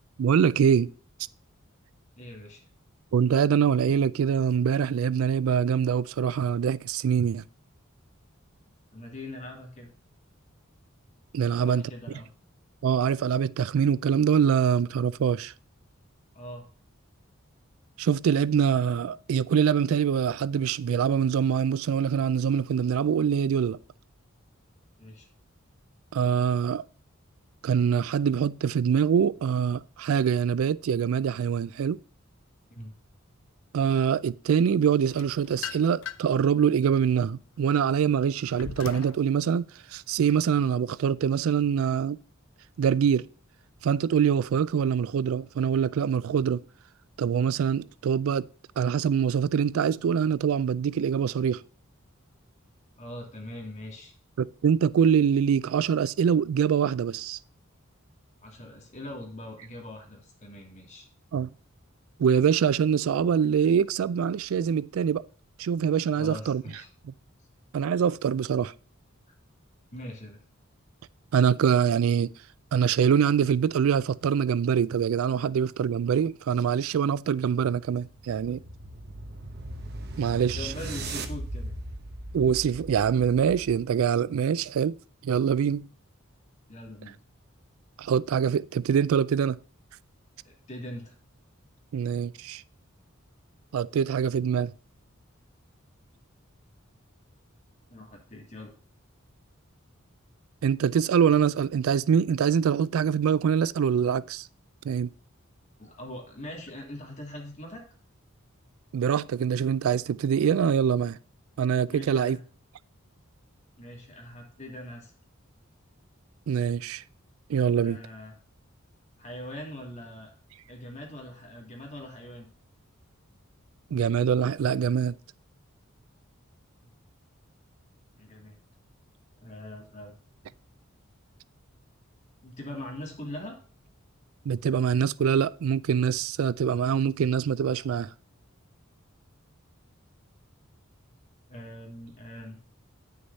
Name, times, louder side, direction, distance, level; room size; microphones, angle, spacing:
voice 1, 0.2-0.9 3.1-7.4 11.3-11.8 12.8-15.5 18.0-23.8 26.1-26.8 27.6-32.0 33.7-39.7 39.9-42.2 42.8-43.3 43.8-46.6 47.2-48.5 48.8-51.6 54.4-57.4 61.3-61.5 62.2-65.2 65.6-66.6 67.7-68.7 71.3-72.3 72.7-78.6 80.2-80.7 82.3-84.9 85.2-85.9 88.0-89.6 91.9-92.6 93.7-94.7 100.6-104.5 104.8-105.1 108.9-111.2 111.6-112.4 116.5-117.0 117.5-118.0 123.9-125.1 134.5-138.1, right 7 dB, 75° right, 0.3 m, -24 dB
voice 2, 2.2-2.6 8.9-9.9 11.4-12.3 16.3-16.6 25.0-25.3 32.7-32.9 52.9-54.2 58.4-61.1 66.2-66.9 69.9-70.4 80.4-81.8 86.7-87.2 90.4-91.1 97.9-98.7 105.8-107.9 111.9-112.4 113.8-115.1 117.8-118.3 119.2-120.3 120.7-122.5 126.8-127.0 128.1-128.6 129.4-130.2 132.4-133.6 141.5-142.6, left 1 dB, 35° left, 2.7 m, -42 dB
sound 1, 35.1-36.4 36.9-39.2, left 8 dB, 70° left, 0.5 m, -39 dB
sound 2, 78.1-83.9, right 1 dB, 50° right, 1.1 m, -38 dB
9.5 x 6.5 x 4.1 m
head